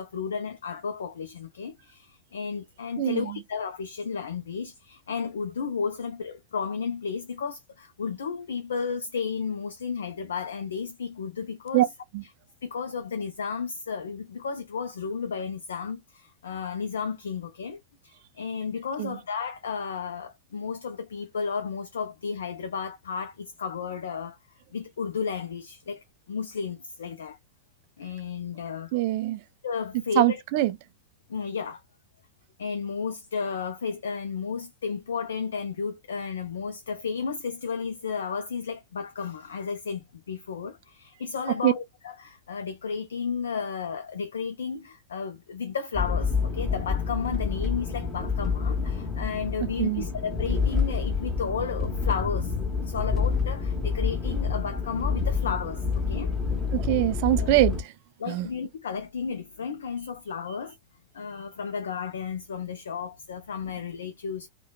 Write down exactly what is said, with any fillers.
of rural and urban population. Okay, and and Telugu is our official language, and Urdu holds a pr- prominent place because Urdu people stay in mostly in Hyderabad, and they speak Urdu Yeah. because because of the Nizam's uh, because it was ruled by a Nizam uh, Nizam king. Okay, and because of Okay. that uh, most of the people or most of the Hyderabad part is covered uh, with Urdu language, like Muslims, like that. And uh, Okay. the It sounds favorite great. uh, yeah, and most uh, fes- and most important and beaut- and most uh, famous festival is uh, ours is like Batkama, as I said before. It's all Okay. about uh, decorating uh, decorating uh, with the flowers. Okay, the Batkama, the name is like Batkama, and uh, we'll be Okay. celebrating uh, it with all uh, flowers. It's all about uh, decorating a Batkama with the flowers. Okay, Okay. Sounds great. like we'll be collecting a different kinds of flowers uh, from the gardens, from the shops, uh, from my relatives.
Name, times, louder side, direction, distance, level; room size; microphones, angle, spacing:
voice 1, 0.0-11.9 12.6-24.4 24.7-27.4 28.0-29.0 29.6-30.4 31.3-31.8 32.6-52.5 52.8-56.3 57.4-57.5 58.2-60.7 61.1-64.5, left 6 dB, 65° left, 0.3 m, -33 dB
voice 2, 3.0-3.4 11.7-11.9 12.1-12.2 19.0-19.2 28.9-29.4 30.2-30.7 41.6-41.7 49.8-50.1 56.7-57.9 58.3-58.5, right 16 dB, 50° right, 0.3 m, -23 dB
Short Car Journey, 45.9-57.8, left 5 dB, 10° left, 1.0 m, -28 dB
2.7 x 2.1 x 2.3 m
figure-of-eight pair, 90°, 0 cm